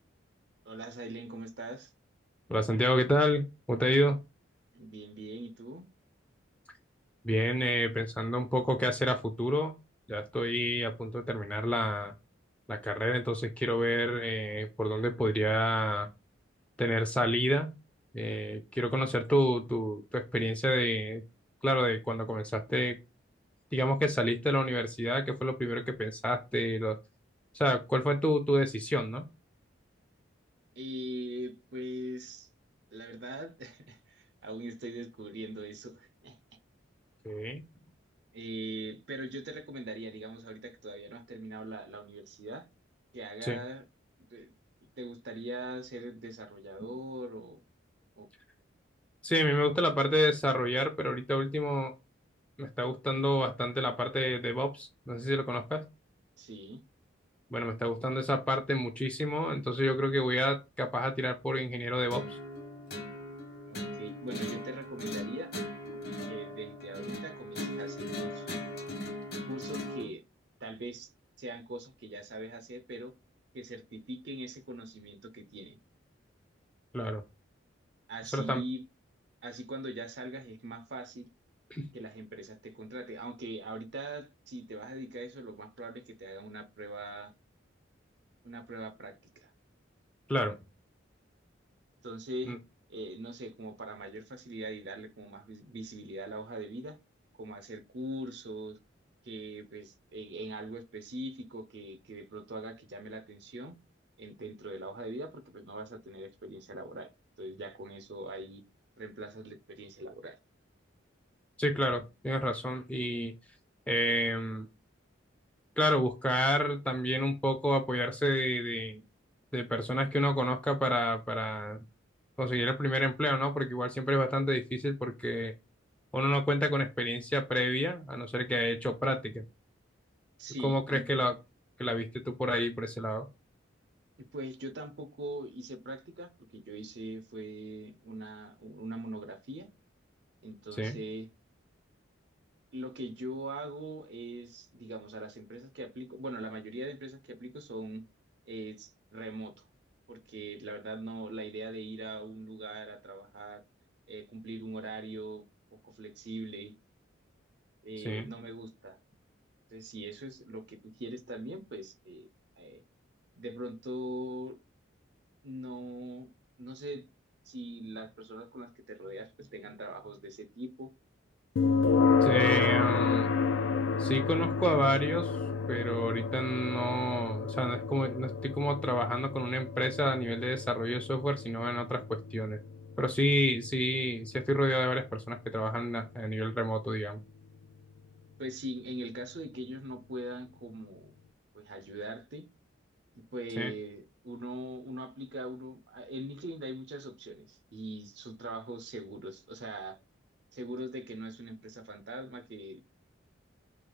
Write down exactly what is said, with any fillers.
Hola, Sailen, ¿cómo estás? Hola Santiago, ¿qué tal? ¿Cómo te ha ido? Bien, bien, ¿y tú? Bien, eh, pensando un poco qué hacer a futuro. Ya estoy a punto de terminar la, la carrera, entonces quiero ver eh, por dónde podría tener salida. Eh, quiero conocer tu, tu, tu experiencia de, claro, de cuando comenzaste, digamos que saliste de la universidad, ¿qué fue lo primero que pensaste? Lo- o sea, ¿cuál fue tu, tu decisión, no? Y pues, la verdad, aún estoy descubriendo eso. Sí, Eh, pero yo te recomendaría, digamos, ahorita que todavía no has terminado la, la universidad, que sí. hagas, ¿te te gustaría ser desarrollador o, o Sí, a mí me gusta la parte de desarrollar, pero ahorita último me está gustando bastante la parte de DevOps. No sé si lo conozcas. sí? Bueno, me está gustando esa parte muchísimo, entonces yo creo que voy a capaz a tirar por ingeniero DevOps. Ok, bueno, yo te recomendaría que desde ahorita comiences a hacer cursos. Cursos que tal vez sean cosas que ya sabes hacer, pero que certifiquen ese conocimiento que tienen. Claro. Eso lo están. Así, así cuando ya salgas es más fácil que las empresas te contraten. Aunque ahorita si te vas a dedicar a eso, lo más probable es que te hagan una prueba, una prueba práctica. Claro. Entonces, Mm, eh, no sé, como para mayor facilidad y darle como más vis- visibilidad a la hoja de vida, como hacer cursos, que pues en, en algo específico que, que de pronto haga que llame la atención en, dentro de la hoja de vida, porque pues no vas a tener experiencia laboral. Entonces ya con eso ahí reemplazas la experiencia laboral. sí, claro, tienes razón. Y em, claro, buscar también un poco apoyarse de, de, de personas que uno conozca para, para conseguir el primer empleo, ¿no? Porque igual siempre es bastante difícil porque uno no cuenta con experiencia previa, a no ser que haya hecho práctica. ¿Cómo Sí, crees y que la, que la viste tú por ahí, por ese lado? pues yo tampoco hice prácticas porque yo hice fue una, una monografía. Sí, Entonces, lo que yo hago es, digamos, a las empresas que aplico, bueno, la mayoría de empresas que aplico son es remoto, porque la verdad no, la idea de ir a un lugar a trabajar, eh, cumplir un horario poco flexible, eh, sí, no me gusta. Entonces, si eso es lo que tú quieres también, pues eh, eh, de pronto no, no sé si las personas con las que te rodeas pues tengan trabajos de ese tipo. sí. em, sí conozco a varios, pero ahorita no, o sea, no es como, no estoy como trabajando con una empresa a nivel de desarrollo de software, sino en otras cuestiones. Pero sí, sí, sí estoy rodeado de varias personas que trabajan a, a nivel remoto, digamos. Pues sí, en el caso de que ellos no puedan como pues ayudarte, Sí, pues uno, uno aplica, uno, en LinkedIn hay muchas opciones y son trabajos seguros, o sea, seguros de que no es una empresa fantasma, que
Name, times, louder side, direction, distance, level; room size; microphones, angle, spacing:
voice 1, 0.7-1.9 4.7-5.8 30.8-32.5 32.9-36.4 38.3-42.7 43.1-43.8 44.3-44.5 45.0-47.6 48.2-48.3 56.4-56.8 63.7-65.5 66.2-68.5 69.4-70.2 70.6-71.1 71.4-73.1 73.5-75.8 78.1-78.8 79.4-81.3 81.9-87.3 88.4-89.2 89.4-89.5 92.0-92.5 92.9-97.0 97.4-98.8 99.2-103.7 104.2-107.1 107.4-108.6 109.0-110.4 130.4-131.2 134.2-139.7 140.4-141.3 142.7-148.0 148.5-149.6 150.1-153.6 154.1-155.4 155.8-156.7 157.8-159.0 159.7-162.3 162.6-162.8 163.4-164.6 165.4-166.3 166.6-167.1 167.5-170.9 188.4-191.1 191.5-192.5 193.3-200.0 200.5-203.0, right 1 dB, 60° right, 0.6 m, -42 dB
voice 2, 2.5-4.2 7.2-9.7 10.1-12.1 12.7-16.1 16.8-17.7 18.1-21.2 21.6-23.0 23.7-27.0 27.5-29.3 37.2-37.6 43.4-43.6 49.2-51.9 52.6-55.9 57.5-62.4 76.9-77.2 78.3-78.6 81.7-81.9 90.3-90.6 92.4-92.6 111.6-113.3 113.9-114.7 115.8-119.0 119.5-121.8 122.4-125.5 126.1-129.4 130.6-131.3 131.8-133.3 140.8-141.0 158.0-158.3 172.2-173.3 174.0-175.4 175.7-182.6 183.0-187.2 193.6-193.7, equal, 5° left, 0.4 m, -29 dB
sound 1, 62.1-70.1, left 1 dB, 50° left, 1.1 m, -39 dB
sound 2, 171.6-186.5, left 5 dB, 75° left, 0.4 m, -31 dB
3.2 x 2.8 x 3.9 m
head